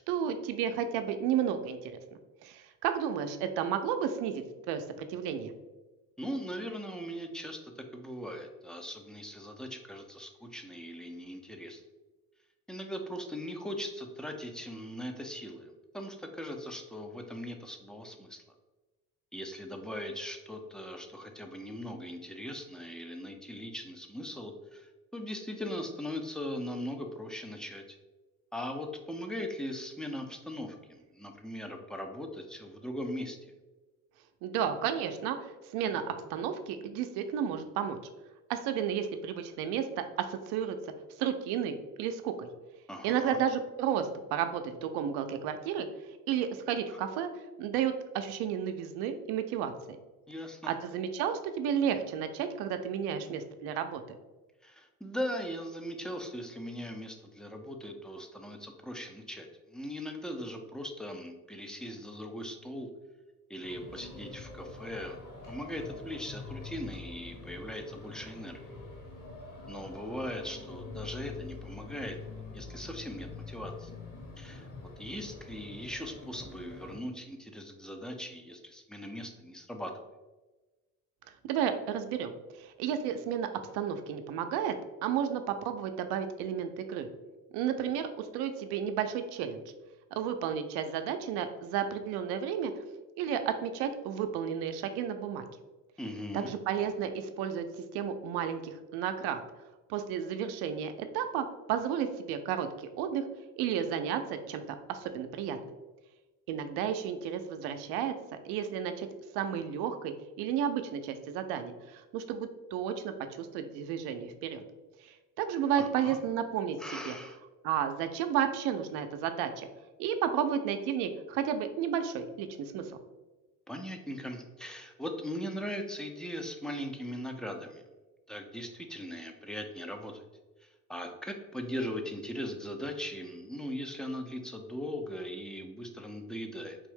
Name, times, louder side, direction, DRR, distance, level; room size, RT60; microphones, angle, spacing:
voice 1, 0.1-1.9 2.4-5.5 34.4-35.4 35.7-36.0 36.3-38.0 38.5-40.8 41.2-42.5 43.0-45.9 46.3-47.3 47.6-49.7 50.7-54.0 81.4-84.8 85.0-87.1 87.5-89.6 90.1-92.7 93.2-95.5 96.3-99.4 99.9-102.7 103.0-103.2 103.6-104.6 104.9-105.6 106.5-109.1 109.3-114.6 115.0-116.8 117.0-117.2 117.6-119.7 120.0-122.9, right 8 dB, 65° right, 8 dB, 0.5 m, -32 dB
voice 2, 6.2-11.8 12.7-18.4 19.3-28.0 28.5-33.5 42.9-43.4 50.3-50.7 54.6-62.9 63.5-65.2 65.5-68.6 69.7-72.2 72.5-73.9 74.4-74.7 75.0-80.1 96.0-96.5 115.8-116.2 116.8-117.4 123.7-127.8 128.3-130.2 130.6-136.8, equal, ahead, 3 dB, 0.4 m, -39 dB
sound 1, 63.6-77.0, left 3 dB, 45° left, 1.2 m, -45 dB
3.5 x 2.6 x 3.4 m, 1.2 s
hypercardioid pair, 55°, 44 cm